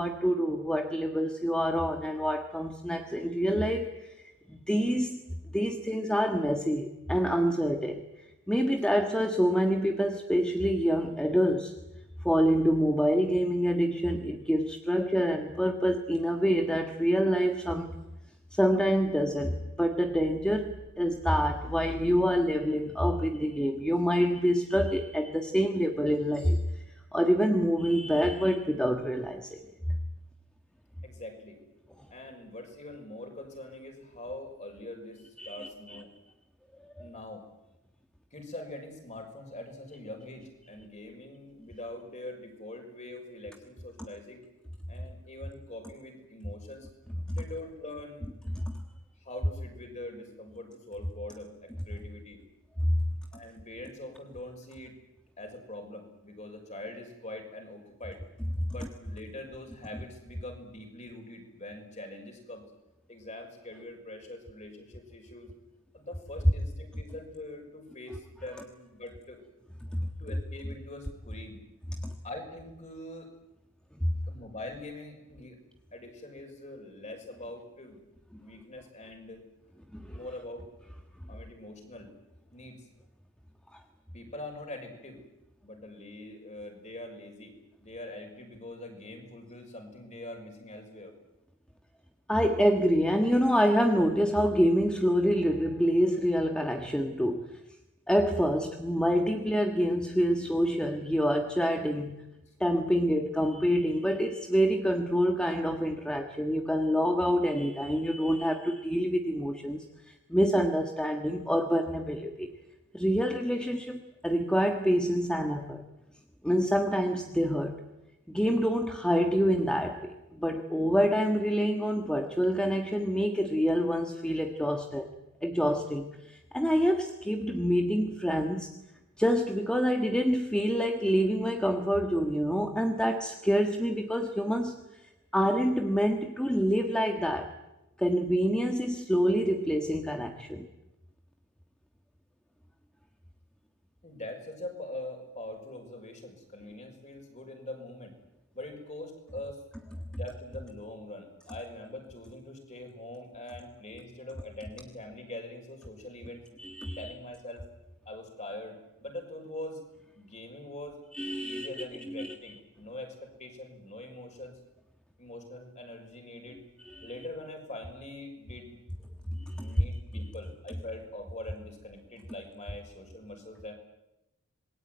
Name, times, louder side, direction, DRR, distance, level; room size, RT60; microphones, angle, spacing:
voice 1, 0.0-4.1 4.5-5.2 5.5-8.0 8.5-11.7 12.2-18.0 18.5-26.6 27.1-29.6 29.9-30.0 35.4-35.7 37.0-37.1 47.3-47.4 69.9-70.1 72.0-72.1 74.0-74.1 79.9-80.2 83.7-83.8 92.3-97.5 98.1-102.1 102.6-109.8 110.3-112.5 112.9-115.9 116.4-117.8 118.3-125.1 125.4-128.7 129.2-134.8 135.3-137.5 138.0-140.7 156.6-157.0 161.1-161.7 162.1-162.3 166.9-167.1 169.5-169.6, equal, 5° left, 4 dB, 1.6 m, -27 dB
voice 2, 31.0-31.6 32.1-36.1 37.0-37.4 38.3-44.4 44.9-46.9 47.3-48.2 49.2-52.4 53.3-54.9 55.4-58.2 58.6-62.6 63.1-65.5 65.9-69.4 70.2-71.6 72.2-73.3 74.3-75.6 75.9-78.0 78.4-79.4 80.1-80.7 81.3-82.1 82.5-82.9 84.1-85.2 85.6-91.1 144.0-148.1 148.5-149.6 150.0-156.4 157.0-157.6 158.0-159.8 160.1-161.0 161.4-164.6 165.2-166.6 167.0-168.8 169.6-173.7, left 1 dB, 35° left, 3 dB, 6.1 m, -43 dB
27.0 x 21.5 x 9.4 m, 0.94 s
head